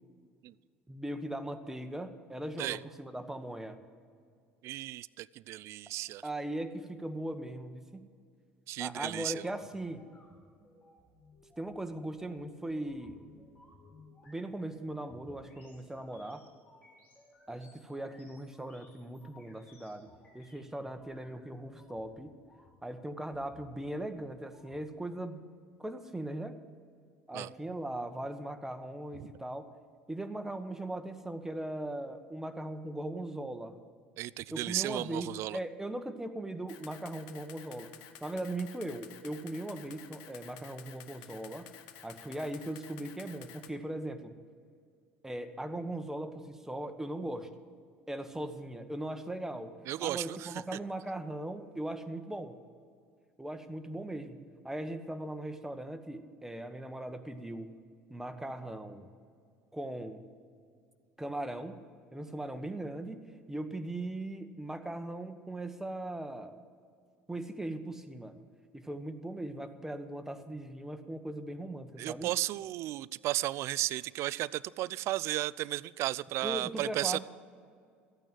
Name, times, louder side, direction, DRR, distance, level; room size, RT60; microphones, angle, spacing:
voice 1, 0.9-3.8 6.2-8.0 8.8-10.0 11.6-13.2 14.3-16.4 17.5-22.3 22.8-25.4 25.8-26.6 27.3-29.6 30.1-33.8 34.5-37.9 38.2-41.7 42.0-44.4 45.2-47.5 48.1-52.6 53.4-54.4 54.6-57.8 58.1-59.1 59.7-60.3 61.2-61.8 62.1-66.5 67.3-68.4 68.7-72.3 76.4-77.2, right 1 dB, 5° right, 8 dB, 1.2 m, -39 dB
voice 2, 4.6-6.2 8.7-9.4 27.3-27.5 29.2-29.3 34.2-35.6 49.9-50.6 72.0-77.2, right 15 dB, 50° right, 21 dB, 0.3 m, -34 dB
sound 1, 9.3-25.2, left 3 dB, 25° left, 4.4 m, -59 dB
Camera, 36.7-43.7, left 10 dB, 65° left, 0.9 m, -52 dB
13.5 x 9.0 x 7.9 m, 2.2 s
figure-of-eight pair, 65°, 6 cm